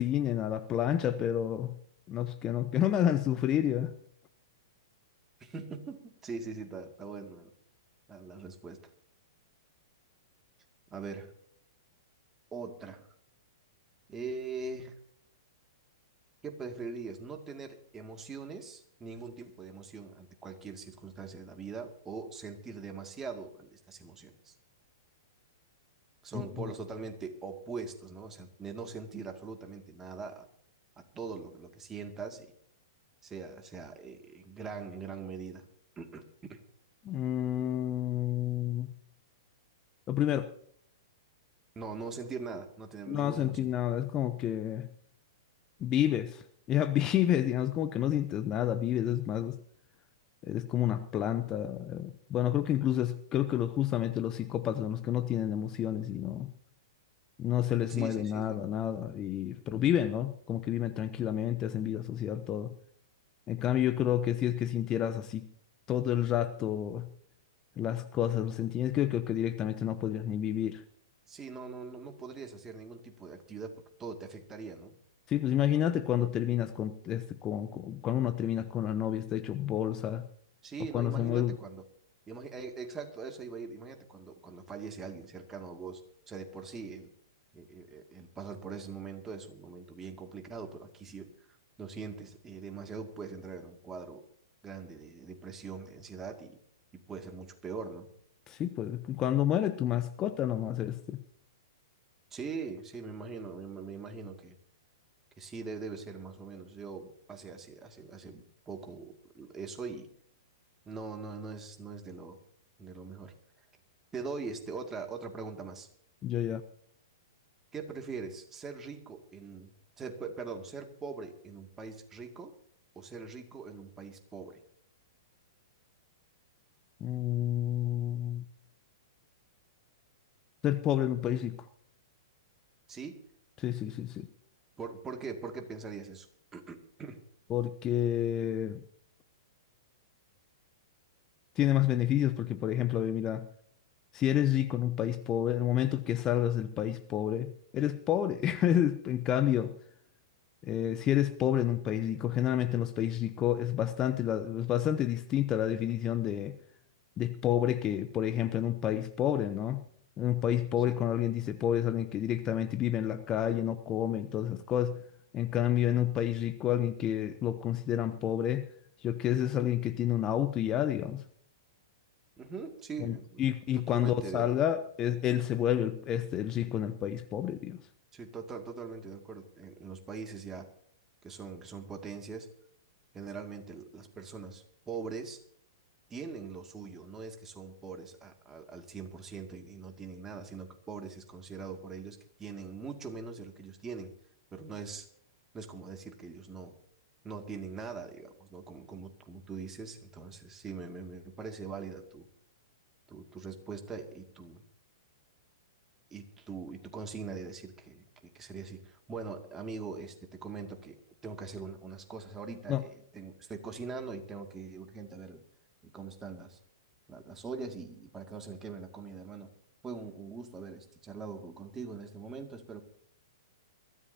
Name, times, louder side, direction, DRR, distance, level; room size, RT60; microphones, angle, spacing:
voice 1, 0.0-1.8 2.1-3.9 26.3-26.7 37.0-39.0 40.1-40.5 43.1-44.9 45.8-46.4 46.7-49.6 50.4-56.5 57.4-62.7 63.5-65.5 65.9-67.1 67.8-70.8 75.3-80.3 80.9-81.6 98.5-101.2 116.2-116.6 127.0-128.4 130.6-131.7 133.6-134.3 137.5-138.8 141.6-143.5 144.1-149.7 150.6-156.6 157.2-159.8 160.2-165.0 165.3-168.7 169.0-171.2 173.0-177.8 212.7-212.8, left 11 dB, 30° left, 11 dB, 0.8 m, -29 dB
voice 2, 5.4-7.5 8.1-8.9 10.9-11.3 12.5-13.0 14.1-14.9 16.4-24.6 26.2-30.5 31.0-32.5 33.2-35.7 36.0-36.6 41.8-43.7 57.9-58.6 71.3-74.9 80.6-81.8 82.3-87.1 87.5-91.3 91.8-94.3 94.6-96.6 96.9-98.1 102.3-104.6 105.4-110.1 110.9-112.4 112.8-113.3 114.1-115.9 117.7-119.7 120.0-122.6 123.0-124.6 132.9-133.2 134.8-136.3 136.5-137.2 160.9-161.0 172.4-174.5 178.1-180.7 181.2-182.5 183.1-185.4 186.1-194.1 194.5-195.1 195.5-196.7 197.2-202.3 203.1-204.6 206.1-211.0 211.2-215.4 215.8-216.6 217.1-219.5 219.8-222.8, right 5 dB, 20° right, 4 dB, 2.3 m, -42 dB
22.5 x 14.0 x 2.9 m, 0.65 s
hypercardioid pair, 120°, 2 cm